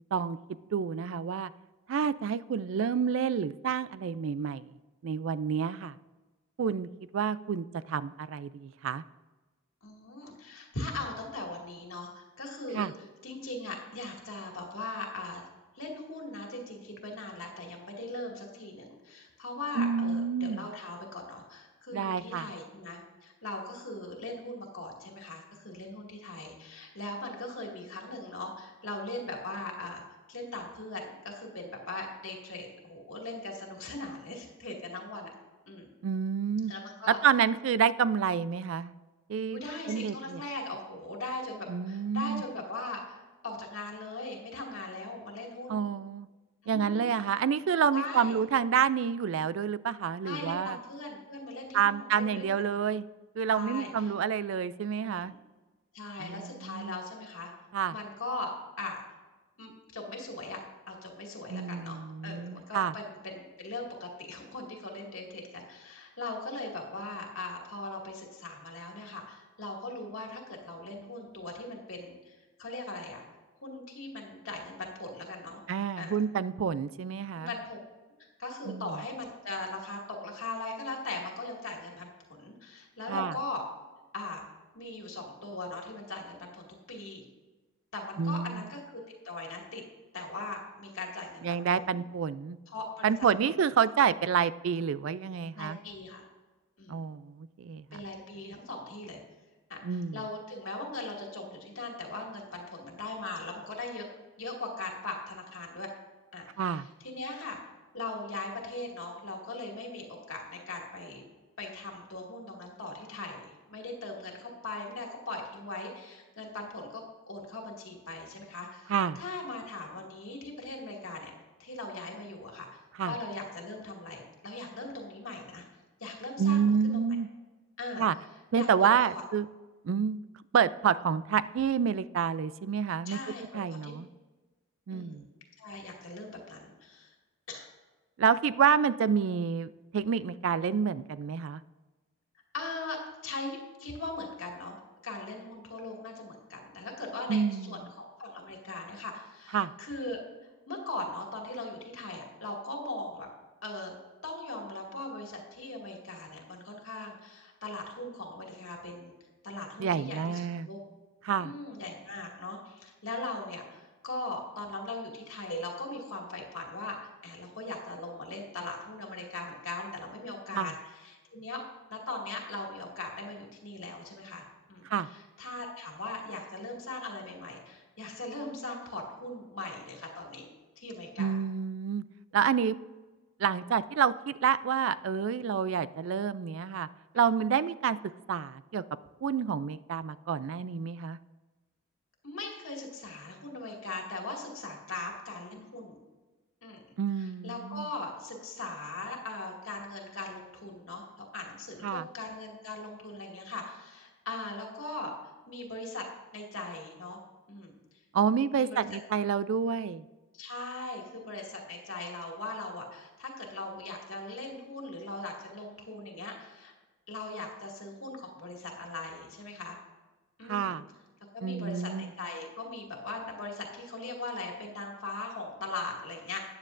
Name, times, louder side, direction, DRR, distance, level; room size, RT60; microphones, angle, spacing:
voice 1, 0.7-1.5 1.9-4.7 5.0-5.9 6.6-9.0 12.7-12.9 19.7-20.7 21.9-22.5 36.0-36.7 37.1-38.9 39.3-39.6 39.9-40.4 41.7-42.4 45.7-46.3 46.7-50.8 51.7-53.1 53.4-55.3 56.2-57.0 57.7-58.0 61.5-62.9 75.7-77.5 78.7-78.9 83.1-83.3 88.2-88.7 91.4-92.6 93.0-95.8 96.9-98.0 99.8-100.2 106.6-106.9 118.9-119.2 123.0-123.1 126.4-127.3 128.0-128.1 128.5-129.5 129.8-130.2 130.5-133.2 133.5-134.1 134.9-135.2 138.2-141.6 147.3-147.8 149.5-149.7 159.8-160.7 161.2-161.5 170.5-170.7 174.9-175.1 181.2-182.0 182.3-182.8 183.4-186.9 187.1-188.0 188.3-188.8 189.2-191.2 197.0-197.9 201.8-202.0 208.1-210.0 220.5-220.8 221.4-222.1, right 7 dB, 80° right, 17 dB, 0.3 m, -28 dB
voice 2, 9.8-12.9 13.2-15.5 15.7-30.0 30.3-35.3 35.7-35.9 36.7-37.2 39.5-45.8 46.6-47.1 47.9-48.3 50.2-52.8 53.5-54.1 55.0-55.3 55.9-57.5 57.9-58.5 58.8-59.0 59.6-60.6 60.9-73.2 73.6-75.6 76.0-76.1 77.3-77.8 78.2-83.6 84.1-84.4 84.7-87.2 87.9-89.8 90.1-92.0 92.7-93.1 95.5-96.2 96.8-97.0 97.9-99.2 99.7-104.1 104.4-105.9 106.3-107.6 107.9-111.2 111.6-117.0 117.3-121.3 121.6-125.6 126.0-127.0 127.8-128.1 128.5-129.2 133.1-133.4 133.7-134.0 134.9-135.3 135.6-137.1 137.5-137.7 142.5-143.0 143.2-150.2 150.7-153.3 153.6-153.9 154.2-159.1 159.4-160.4 160.7-160.8 161.4-171.6 171.9-180.5 180.8-181.4 192.2-196.0 196.6-196.8 197.2-205.1 205.5-206.0 206.3-207.2 207.5-207.7 208.6-209.0 210.3-216.7 217.1-219.8 220.4-220.8 221.3-226.4, left 2 dB, 90° left, 0 dB, 2.2 m, -40 dB
14.0 x 9.7 x 2.5 m, 1.2 s
head